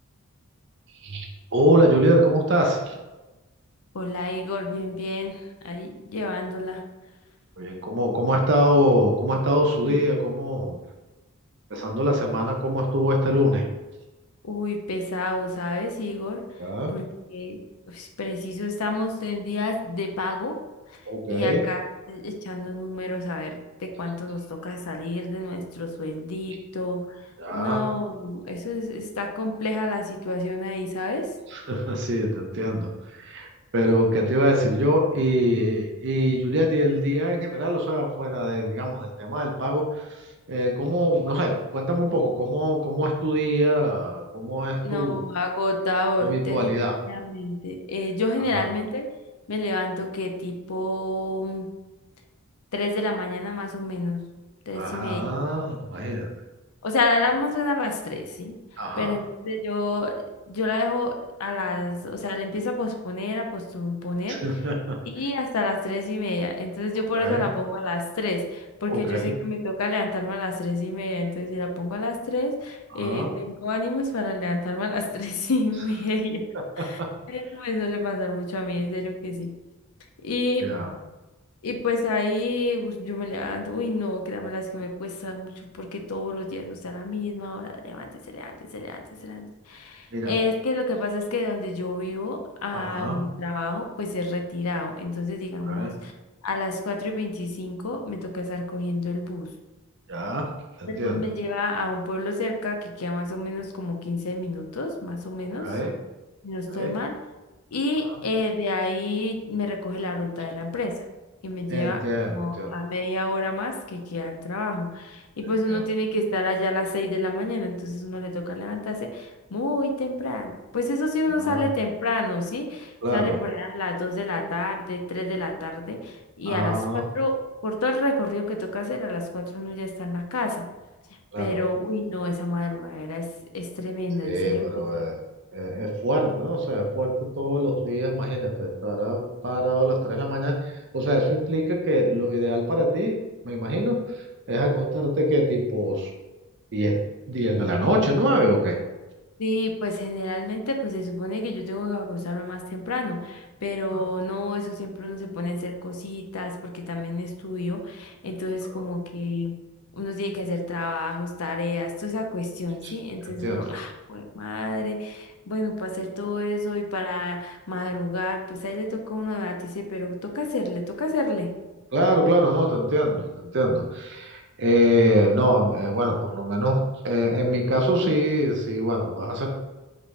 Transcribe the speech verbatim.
Hola Juliet, ¿cómo estás? Hola Igor, bien, bien, ahí llevándola. Muy bien, ¿cómo, cómo ha estado, cómo ha estado su día? ¿Cómo, empezando la semana, cómo estuvo este lunes? Uy, pesado, ¿sabes, Igor? ¿Ya? Porque pues, preciso estamos en días de pago Ok. y acá echando números a ver de cuánto nos toca salir de nuestro sueldito. Ya. No, eso es- está compleja la situación ahí, ¿sabes? Sí, te entiendo. Pero, ¿qué te iba a decir yo? Y, y Juliet, y el día en general, o sea, fuera de, digamos, del tema del pago, eh, ¿cómo, no sé, cuéntame un poco, ¿cómo, cómo es tu día? ¿Cómo es No, tu, tu agotador, habitualidad? definitivamente. Eh, yo Ajá. generalmente me levanto que tipo tres de la mañana más o menos, tres y media. Ah, imagínate. O sea, la alarma suena a las tres, ¿sí? Pero Ajá. entonces yo, yo la dejo a las, o sea, le empiezo a posponer, a posponer y hasta las tres y media. Entonces yo por eso Ok, la pongo a las tres, porque ok. yo sé que me toca levantarme a las tres y media. Entonces si la pongo a las tres, eh, Ajá. tengo ánimos para levantarme a las tres y media. Eso me suele pasar mucho a mí, en serio que sí. Y Ya. y pues ahí pues, yo me levanto, uy no, que la verdad es que me cuesta mucho porque todos los días, o sea, a la misma hora, levántese, levántese, levántese, levántese. Mira. Es que lo que pasa es que donde yo vivo a Ajá. mi trabajo, pues es retirado. Entonces, digamos, Ok. a las cuatro y veinticinco me toca estar cogiendo el bus. Ya. El bus me Entiendo. lleva a un pueblo cerca que queda más o menos como quince minutos, más o menos, Ok. si no estoy Ok. mal. Y Ajá. eh, de ahí me recoge la ruta de la empresa y me lleva Entiendo, como entiendo. a media hora más que queda el trabajo. Y pues uno Entiendo. tiene que estar allá a las seis de la mañana, entonces uno le toca levantarse muy temprano. Pues eso sí, uno sale Ajá. temprano, ¿sí? Sale Claro. por ahí a las dos de la tarde, tres de la tarde y a las Ajá. cuatro por todo el recorrido que toca hacer, a las cuatro uno ya está en la casa. Claro. Pero, uy, no, esa madrugadera es, es tremenda, en Sí, serio que pero sí. eh, eh, es fuerte, ¿no? O sea, es fuerte todos los días, imagínate, estar a- parado a las tres de la mañana. O sea, eso implica que lo ideal para ti, me imagino, es acostarte que tipo diez diez de la noche, nueve o qué. Sí, pues generalmente pues se supone que yo tengo que acostarme más temprano, pero no, eso siempre uno se pone a hacer cositas porque también estudio, entonces como que uno tiene que hacer trabajos, tareas, toda esa cuestión, ¿sí? Entonces uno, Entiendo. ah, pues madre, bueno, para hacer todo eso y para madrugar, pues ahí le toca a uno debatirse, pero toca hacerle, toca hacerle. Claro, claro, no, te entiendo, te entiendo. Eh, no, eh, bueno, por lo menos eh, en mi caso sí, sí, bueno, vas a hacer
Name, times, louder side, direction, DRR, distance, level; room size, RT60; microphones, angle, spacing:
voice 1, 1.5-2.9 7.6-10.8 11.7-13.6 16.6-16.9 21.1-21.6 27.4-27.8 31.5-40.1 40.5-45.2 46.2-46.9 48.5-48.6 54.7-56.3 58.8-59.2 64.3-65.0 67.1-67.4 68.9-69.2 72.9-73.3 76.8-77.1 80.6-80.9 90.1-90.3 92.7-93.2 95.7-95.9 100.1-100.5 100.8-101.2 105.6-105.9 106.7-106.9 111.7-112.7 115.4-115.8 121.3-121.7 123.0-123.4 126.5-127.1 131.3-131.6 134.2-135.2 135.5-143.2 143.4-144.0 144.5-146.1 146.7-147.0 147.3-148.8 153.9-154.0 158.7-158.8 162.8-162.9 163.2-163.8 171.9-179.5, equal, 50° right, 2 dB, 0.6 m, -24 dB
voice 2, 3.9-6.8 9.9-10.0 14.4-16.4 16.9-17.6 17.9-20.6 21.3-31.3 44.8-46.7 47.1-49.0 49.5-51.7 52.7-54.2 54.7-55.4 56.8-58.6 59.0-60.2 60.5-64.4 65.1-76.4 76.8-77.0 77.3-79.5 80.2-80.7 81.6-96.1 96.4-99.5 100.9-105.8 106.4-107.1 107.7-111.0 111.4-112.0 112.3-127.3 127.6-130.7 131.4-133.3 133.5-134.8 149.4-159.5 160.0-171.5, left 2 dB, 85° left, 4 dB, 0.6 m, -29 dB
5.1 x 2.6 x 3.2 m, 1.1 s
head